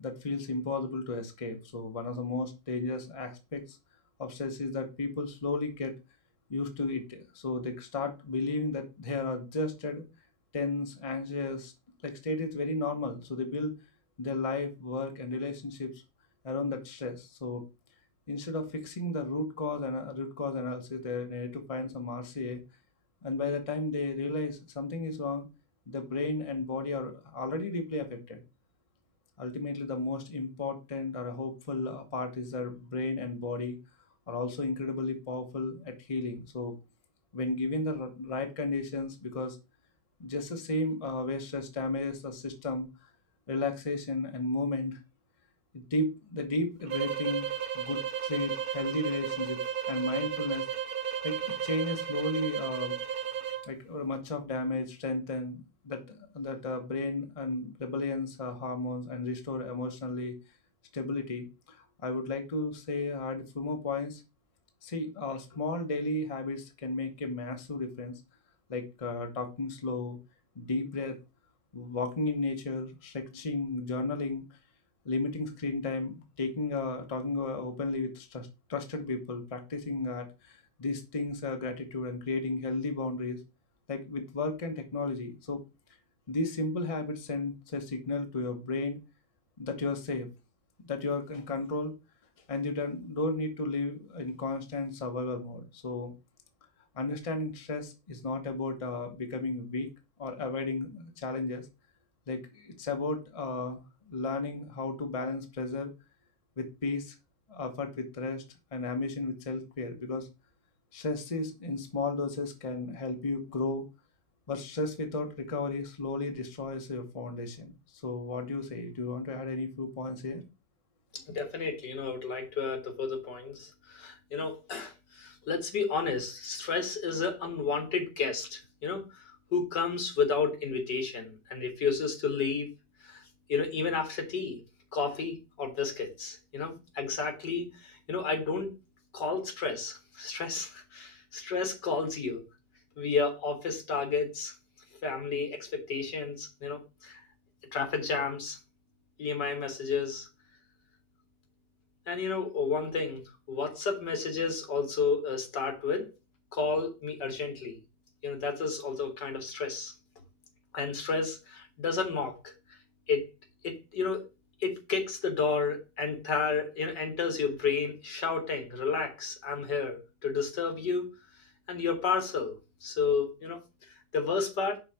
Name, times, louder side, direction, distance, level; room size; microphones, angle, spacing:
voice 1, 0.0-3.8 4.2-5.9 6.5-10.0 10.5-11.7 12.0-13.7 14.2-15.9 16.4-17.6 18.3-22.6 23.2-25.5 25.9-28.4 29.4-33.8 34.3-36.7 37.3-39.6 40.2-42.9 43.5-45.0 45.7-47.5 47.7-49.6 49.9-50.7 51.2-52.9 53.6-60.3 60.9-64.2 64.8-68.1 68.7-70.2 70.5-71.2 71.7-74.4 75.0-83.4 83.9-85.6 86.3-89.0 89.6-90.3 90.8-92.0 92.5-96.1 96.9-99.9 100.2-101.7 102.3-105.9 106.6-107.1 107.5-108.4 108.7-110.3 110.9-113.9 114.5-120.4, left 3 dB, 25° left, 0.9 m, -34 dB
sound 1, 46.9-53.7, right 9 dB, 65° right, 1.2 m, -34 dB
voice 2, 121.1-132.7 133.0-133.2 133.5-134.6 134.9-138.7 139.1-142.4 143.0-144.5 145.0-147.2 147.7-148.6 149.2-150.3 152.1-153.2 153.5-156.1 156.5-157.8 158.2-159.9 160.7-162.5 163.1-163.3 163.6-164.2 164.6-171.1 171.7-173.6 174.1-174.8, left 5 dB, 80° left, 2.3 m, -31 dB
5.6 x 4.0 x 5.7 m
omnidirectional pair, 1.8 m